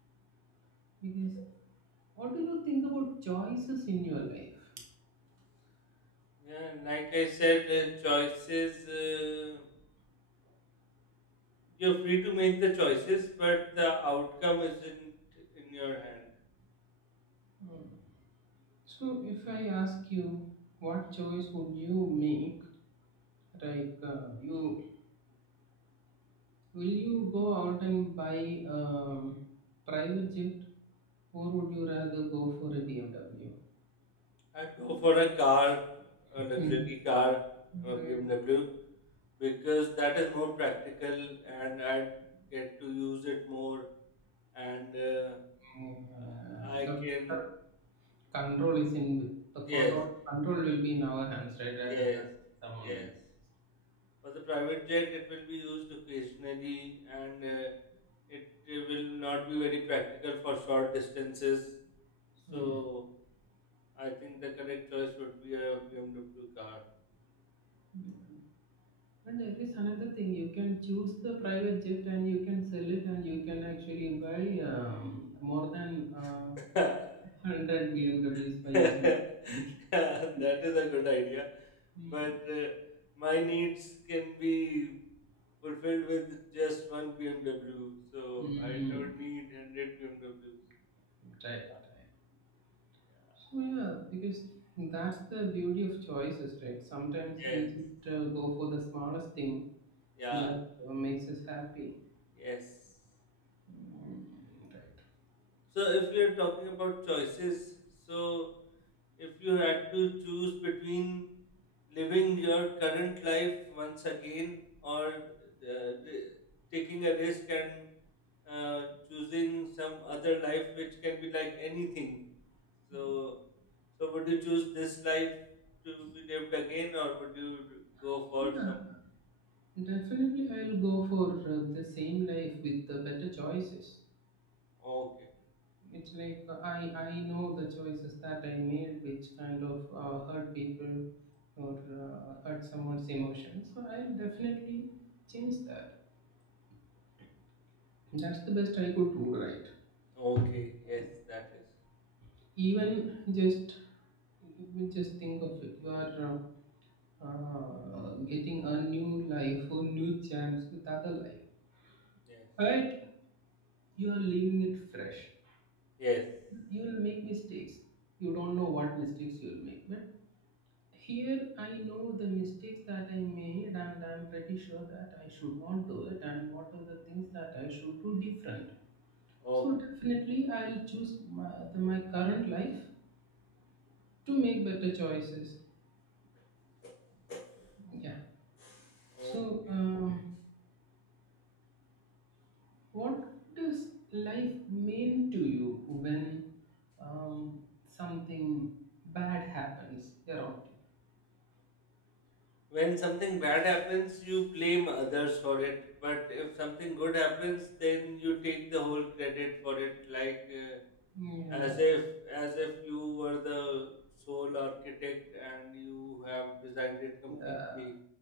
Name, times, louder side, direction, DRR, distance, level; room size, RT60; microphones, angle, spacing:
voice 1, 1.0-1.4 2.2-4.5 17.6-18.0 18.9-20.4 20.8-22.5 23.6-24.7 26.7-29.4 29.9-30.5 31.3-33.5 36.6-36.8 37.7-38.2 45.6-47.0 47.3-47.4 48.3-49.3 49.5-52.2 52.6-53.1 62.5-62.8 67.9-68.4 69.2-76.5 77.4-79.1 79.5-79.7 82.0-82.2 88.4-89.1 91.2-91.7 93.4-94.4 94.8-99.6 100.3-101.9 103.7-104.9 122.9-123.1 128.4-129.0 129.8-134.0 135.8-141.0 141.6-144.9 145.3-145.8 148.1-149.6 150.9-151.1 152.6-153.8 154.4-156.4 157.2-161.3 162.6-162.9 164.0-165.3 166.7-167.7 168.2-170.0 171.0-178.7 179.6-182.8 184.3-185.5 187.8-188.2 189.2-190.2 192.9-193.2 193.6-193.8 194.1-196.4 197.0-197.6 198.0-198.7 199.0-200.6 211.1-211.8 217.3-217.9, right 3 dB, 55° right, 0 dB, 1.0 m, -35 dB
voice 2, 6.4-9.6 11.8-15.1 15.5-16.3 34.5-36.0 36.3-38.8 39.4-42.2 42.5-43.9 44.5-45.4 46.6-47.4 49.7-50.0 51.9-52.2 52.8-53.1 54.2-57.8 58.3-58.4 58.7-61.7 62.5-63.0 64.0-66.8 76.6-77.2 78.7-79.6 79.9-81.7 82.1-82.8 83.2-85.0 85.6-90.6 97.4-97.7 100.2-100.5 102.4-102.7 105.7-107.7 108.1-108.6 109.2-111.3 111.9-115.3 115.6-116.3 116.7-117.8 118.5-122.2 122.9-123.4 124.0-125.4 125.8-128.7 134.8-135.3 150.2-151.6 162.3-162.4 166.0-166.4 179.4-179.6 186.8-186.9 187.3-187.4 188.6-188.8 189.2-189.4 202.7-210.8 211.5-213.9 214.3-217.9, left 1 dB, 60° left, 2 dB, 0.7 m, -33 dB
5.1 x 2.5 x 3.0 m, 0.65 s
omnidirectional pair, 1.2 m